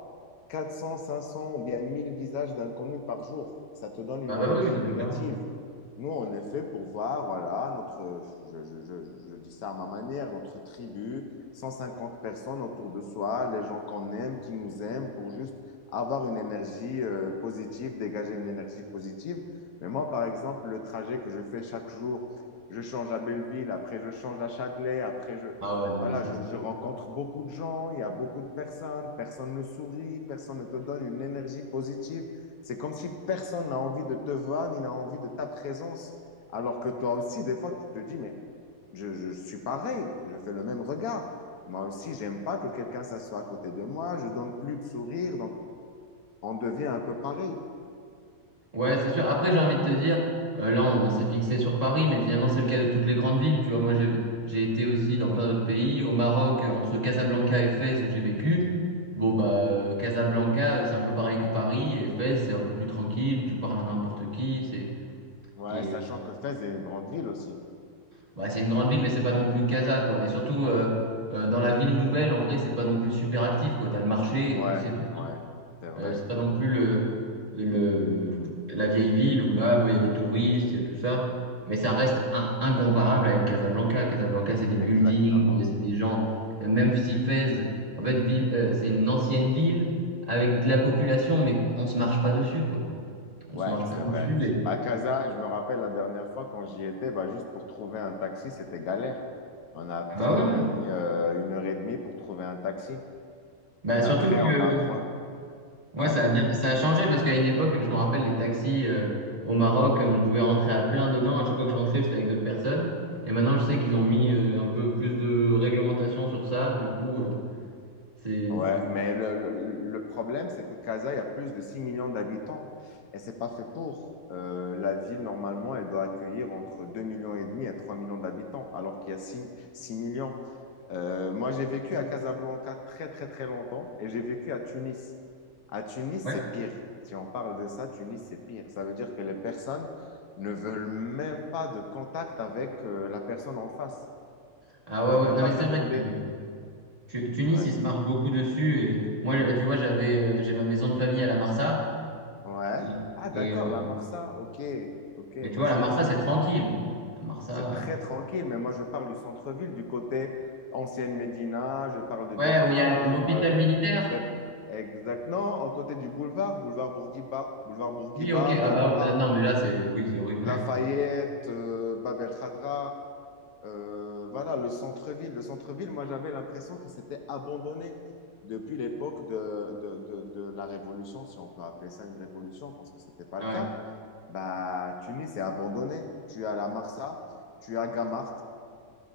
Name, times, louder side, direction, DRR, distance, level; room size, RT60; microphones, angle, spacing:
voice 1, 0.5-3.5 3.8-5.4 6.0-11.2 11.5-15.5 15.9-19.4 19.8-22.2 22.7-25.6 26.0-32.3 32.6-36.1 36.5-38.3 38.9-41.3 41.7-45.5 46.4-47.6 65.6-67.6 74.5-75.4 75.8-76.2 84.8-85.6 93.5-94.3 94.6-99.2 99.7-103.0 104.0-105.0 106.0-106.2 118.5-124.0 124.3-130.3 130.9-135.1 135.7-136.7 137.0-139.9 140.4-144.0 145.3-146.1 147.5-147.7 152.4-152.9 153.2-155.9 157.5-160.3 160.7-163.5 164.1-164.2 164.7-169.1 170.4-172.9 173.6-178.0 178.4-182.9 183.2-183.7 184.3-187.2 187.6-188.4, left 4 dB, 80° left, 4 dB, 1.2 m, -33 dB
voice 2, 4.3-5.3 25.6-26.3 48.7-50.3 50.5-58.7 59.2-64.9 65.7-66.0 68.4-71.0 71.3-75.0 76.0-77.1 77.5-81.3 81.7-86.3 86.6-87.7 88.0-89.9 90.2-92.9 93.5-94.6 100.1-100.7 103.8-104.9 105.9-109.1 109.4-113.0 113.2-117.4 118.2-118.6 136.2-136.4 144.9-146.2 147.1-151.9 152.8-153.0 153.3-153.8 155.4-156.8 157.2-157.9 162.4-164.1 168.2-170.6 183.4-183.6, right 1 dB, 25° right, -4 dB, 1.9 m, -25 dB
14.5 x 12.5 x 2.6 m, 2.2 s
omnidirectional pair, 1.5 m